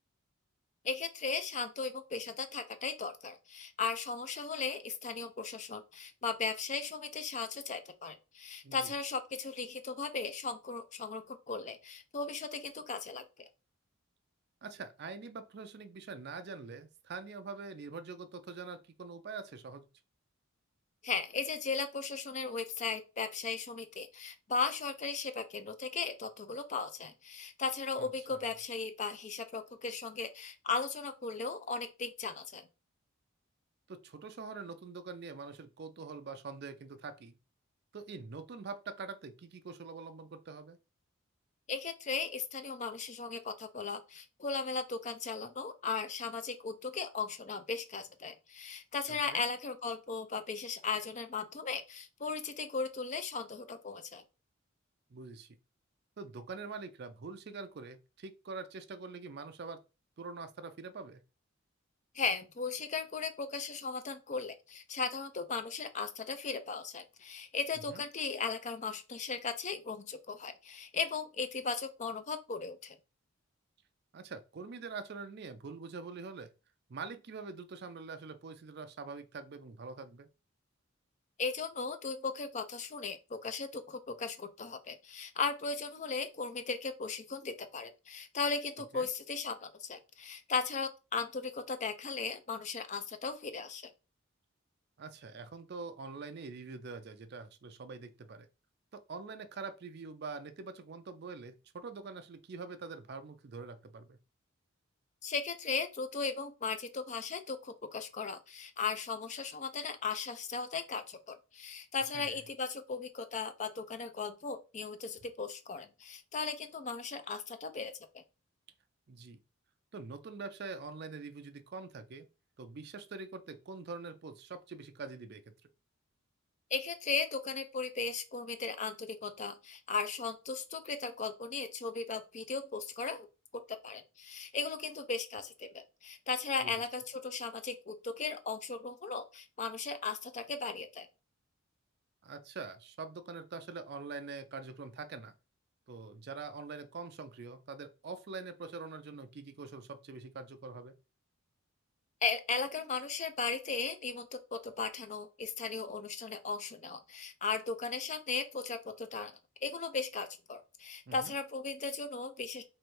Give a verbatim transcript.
এক্ষেত্রে শান্ত এবং পেশাদার থাকাটাই দরকার। আর সমস্যা হলে স্থানীয় প্রশাসন বা ব্যবসায়ী সমিতির সাহায্য চাইতে পারেন। জি। তাছাড়া সবকিছু লিখিতভাবে সংকর- সংরক্ষণ করলে ভবিষ্যতে কিন্তু কাজে লাগবে। আচ্ছা, আইনি বা প্রশাসনিক বিষয় না জানলে স্থানীয়ভাবে নির্ভরযোগ্য তথ্য জানার কি কোনো উপায় আছে সহজ? হ্যাঁ, এই যে জেলা প্রশাসনের ওয়েবসাইট, ব্যবসায়ী সমিতি বা সরকারি সেবা কেন্দ্র থেকে তথ্যগুলো পাওয়া যায়। তাছাড়া অভিজ্ঞ আচ্ছা। ব্যবসায়ী বা হিসাব রক্ষকের সঙ্গে আলোচনা করলেও অনেক দিক জানা যায়। তো ছোট শহরে নতুন দোকান নিয়ে মানুষের কৌতূহল বা সন্দেহে কিন্তু থাকি। তো এই নতুন ভাবটা কাটাতে কি, কি কৌশল অবলম্বন করতে হবে? এক্ষেত্রে স্থানীয় মানুষের সঙ্গে কথা বলা, খোলামেলা দোকান চালানো আর সামাজিক উদ্যোগে অংশ নেওয়া বেশ কাজে দেয়। তাছাড়া ওকে। এলাকার গল্প বা বিশেষ আয়োজনের মাধ্যমে পরিচিতি গড়ে তুললে সন্দেহটা কমে যায়। বুঝেছি। তো দোকানের মালিকরা ভুল স্বীকার করে ঠিক করার চেষ্টা করলে কি মানুষ আবার পুরনো আস্থাটা ফিরে পাবে? হ্যাঁ, ভুল স্বীকার করে প্রকাশ্যে সমাধান করলে সাধারণত মানুষের আস্থাটা ফিরে পাওয়া যায়। এতে হুম। দোকানটি এলাকার মানুষের কাছে গ্রহণযোগ্য হয় এবং ইতিবাচক মনোভাব গড়ে ওঠে। আচ্ছা, কর্মীদের আচরণ নিয়ে ভুল বোঝাবুঝি হলে মালিক কিভাবে দ্রুত সামলালে আসলে পরিস্থিতিটা স্বাভাবিক থাকবে এবং ভালো থাকবে? এজন্য দুই পক্ষের কথা শুনে প্রকাশ্যে দুঃখ প্রকাশ করতে হবে। আর প্রয়োজন হলে কর্মীদেরকে প্রশিক্ষণ দিতে পারেন। তাহলে কিন্তু ওকে। পরিস্থিতি সামলানো যায়। তাছাড়া আন্তরিকতা দেখালে মানুষের আস্থাটাও ফিরে আসে। আচ্ছা, এখন তো অনলাইনে রিভিউ দেওয়া যায় যেটা আসলে সবাই দেখতে পারে। তো অনলাইনে খারাপ রিভিউ বা নেতিবাচক মন্তব্য এলে ছোট দোকান আসলে কিভাবে তাদের ভারমুক্তি ধরে রাখতে পারবে? সেক্ষেত্রে দ্রুত এবং মার্জিত ভাষায় দুঃখ প্রকাশ করা আর সমস্যা সমাধানের আশ্বাস দেওয়াটাই কার্যকর। তাছাড়া হ্যাঁ। ইতিবাচক অভিজ্ঞতা বা দোকানের গল্প নিয়মিত যদি পোস্ট করেন, তাহলে কিন্তু মানুষের আস্থাটা বেড়ে যাবে। জি। তো নতুন ব্যবসায় অনলাইনে রিভিউ যদি কম থাকে, তো বিশ্বাস তৈরি করতে কোন ধরনের পোস্ট সবচেয়ে বেশি কাজে দিবে এক্ষেত্রে? এক্ষেত্রে দোকানের পরিবেশ, কর্মীদের আন্তরিকতা আর সন্তুষ্ট ক্রেতার গল্প নিয়ে ছবি বা ভিডিও পোস্ট করা করতে পারেন। এগুলো কিন্তু বেশ কাজে দেবে। তাছাড়া বুঝেছি। এলাকার ছোট সামাজিক উদ্যোগের অংশগ্রহণও মানুষের আস্থাটাকে বাড়িয়ে দেয়। আচ্ছা, সব দোকানের তো আসলে অনলাইনে কার্যক্রম থাকে না। তো যারা অনলাইনে কম সক্রিয়, তাদের অফলাইনে প্রচারণার জন্য কি, কি কৌশল সবচেয়ে বেশি কার্যকর হবে? এ- এলাকার মানুষের বাড়িতে নিমন্ত্রণ পত্র পাঠানো, স্থানীয় অনুষ্ঠানে অংশ নেওয়া আর দোকানের সামনে প্রচারপত্র টানানো, এগুলো বেশ কার্যকর। হুম, হুম। তাছাড়া প্রবীণদের জন্য বিশেষ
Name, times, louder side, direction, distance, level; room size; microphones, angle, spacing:
voice 1, 0.8-13.5 21.0-32.6 41.7-54.2 62.1-73.0 81.4-93.9 105.2-118.2 126.7-133.3 133.5-141.1 152.2-159.3 159.6-162.6, left 4 dB, 35° left, 0.5 m, -37 dB
voice 2, 14.6-19.8 28.0-28.4 33.9-37.4 37.9-40.8 49.1-49.4 55.1-55.5 56.2-59.8 60.2-61.2 67.9-68.0 74.1-76.5 76.9-80.3 88.9-89.1 95.0-98.5 98.9-104.2 112.1-112.3 119.1-119.4 119.9-122.3 122.6-125.4 136.6-136.7 142.2-145.3 145.9-150.9 161.1-161.3, right 4 dB, 50° right, 0.4 m, -44 dB
3.2 x 2.6 x 4.5 m
head